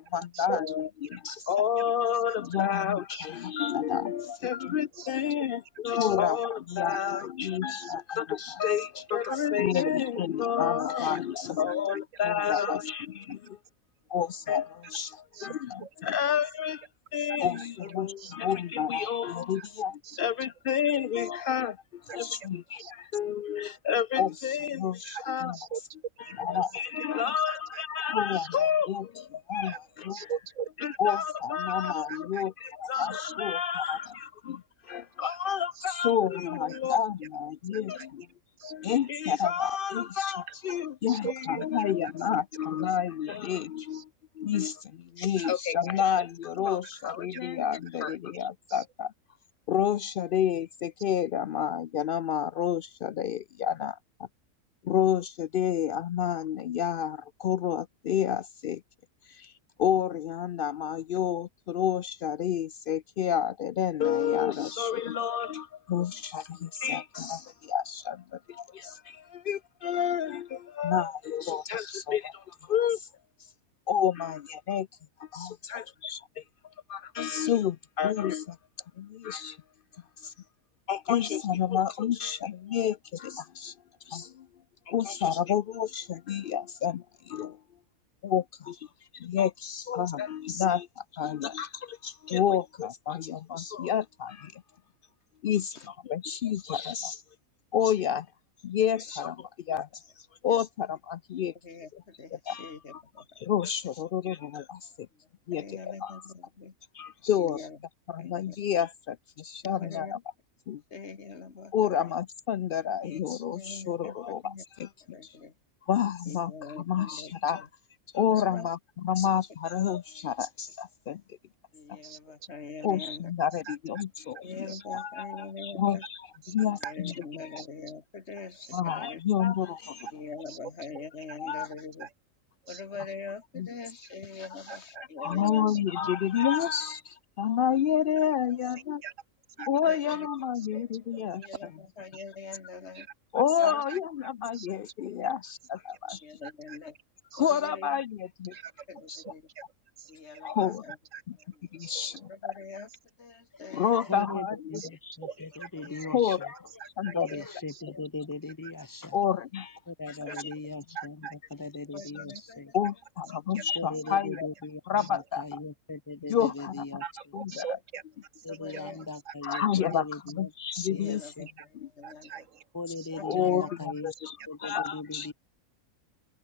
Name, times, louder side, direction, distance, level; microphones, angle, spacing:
voice 1, 0.0-13.6 14.1-16.9 17.1-21.8 22.1-25.6 26.4-30.3 30.8-38.2 38.6-44.1 44.4-49.1 49.7-54.3 54.8-58.8 59.3-59.5 59.8-73.1 73.9-74.9 75.2-76.4 76.9-78.6 79.0-79.6 80.2-80.3 80.9-83.7 84.1-84.5 84.9-87.6 88.2-88.9 89.1-94.6 95.4-97.2 97.7-98.3 98.6-101.5 101.9-102.0 102.3-103.0 103.4-104.9 105.5-106.2 106.9-107.7 108.1-110.2 110.7-110.8 111.7-114.9 115.2-115.3 115.9-117.7 118.1-121.2 122.8-127.6 128.7-130.1 131.4-131.7 133.6-133.7 134.5-134.6 135.2-139.0 139.6-141.4 143.3-146.2 147.3-148.5 149.1-149.2 150.4-150.8 151.7-152.5 153.7-154.8 156.1-156.5 157.0-157.3 159.1-159.8 160.1-160.4 162.2-162.3 162.7-164.5 164.9-165.6 166.3-166.8 167.3-167.7 169.4-170.0 170.3-171.2 171.7-171.9 173.1-175.3, left 9 dB, 90° left, 0.4 m, -29 dB
voice 2, 11.7-12.0 12.5-12.8 15.3-15.5 15.8-15.9 17.5-17.7 18.2-18.3 19.5-19.7 20.0-20.2 22.1-22.2 22.8-22.9 25.0-25.2 25.5-25.8 26.3-26.4 27.5-27.8 28.3-28.5 29.6-29.8 30.1-30.7 32.1-32.4 32.9-33.2 35.3-35.4 35.8-35.9 36.7-36.8 38.0-38.1 38.6-38.7 41.1-41.6 42.0-42.1 43.3-43.4 43.9-44.0 45.4-45.5 47.3-47.4 48.1-48.2 48.7-48.8 122.0-122.4 123.6-123.8 124.7-124.8 126.4-126.9 127.6-127.7 128.6-128.8 130.5-130.6 130.9-131.0 132.0-132.1 132.6-132.8 134.0-134.1 134.7-135.0 135.7-135.8 139.0-139.1 139.6-140.0 140.6-141.4 142.1-142.2 142.9-143.1 143.6-144.0 144.5-144.7 146.4-146.8 147.3-147.4 148.5-149.6 150.0-150.1 151.1-151.2 151.8-152.3 154.1-154.3 154.7-154.9 155.2-155.7 156.8-157.4 157.7-157.8 160.3-160.4 160.9-161.4 162.0-162.1 163.5-163.6 164.1-164.4 165.0-165.1 167.0-168.0 168.4-169.6 171.6-171.7 172.0-172.6 173.0-173.2, right 7 dB, 60° right, 1.4 m, -42 dB
voice 3, 101.6-103.3 105.5-106.7 107.4-107.8 108.2-108.6 109.6-110.2 110.9-111.7 112.0-112.1 113.0-114.2 114.4-114.6 115.1-115.5 116.3-117.3 118.3-118.7 119.2-119.4 121.7-123.2 124.4-126.0 126.8-129.2 130.1-132.1 132.7-135.7 139.9-140.2 141.4-141.7 142.0-143.1 143.6-143.8 146.2-146.9 147.4-147.9 148.9-149.4 150.1-151.0 152.3-152.9 153.2-154.0 155.8-156.0 157.1-157.5 160.2-160.4 161.9-162.6 163.9-164.2 168.5-169.1 170.9-171.5 171.8-172.3 173.2-173.8, left 5 dB, 50° left, 1.8 m, -43 dB
voice 4, 153.5-156.6 157.1-159.2 159.9-161.2 161.5-162.7 163.7-164.8 165.1-167.0 168.4-170.5 170.9-171.5 172.7-174.1 174.5-175.3, left 3 dB, 25° left, 0.4 m, -38 dB
omnidirectional pair, 1.5 m